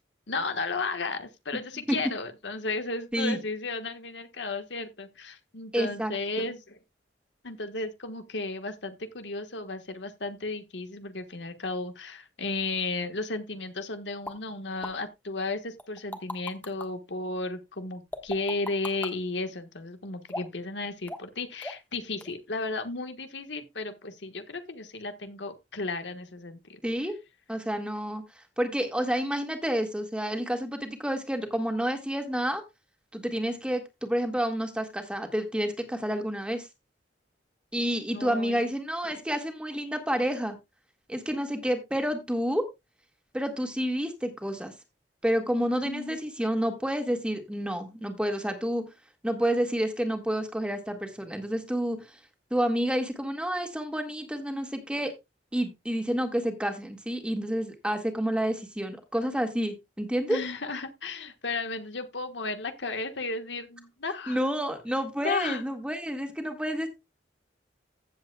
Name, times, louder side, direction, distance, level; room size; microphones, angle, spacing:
voice 1, 0.3-6.8 7.4-26.8 38.1-38.7 39.0-39.2 45.8-46.2 60.3-64.4 65.2-65.6, left 3 dB, 85° left, 1.4 m, -34 dB
voice 2, 5.7-6.5 26.8-27.1 27.5-28.2 28.6-32.6 33.1-36.7 37.7-40.6 41.1-42.6 43.3-44.7 45.2-48.8 49.2-52.2 52.5-55.1 55.5-60.4 64.3-66.9, equal, 5° right, 1.8 m, -29 dB
sound 1, 14.3-14.4 14.8-14.9 15.8-16.9 18.1-19.1 20.3-20.7 21.1-21.3 21.6-21.9 22.2-22.3, left 1 dB, 10° left, 1.3 m, -37 dB
15.5 x 7.9 x 2.3 m
head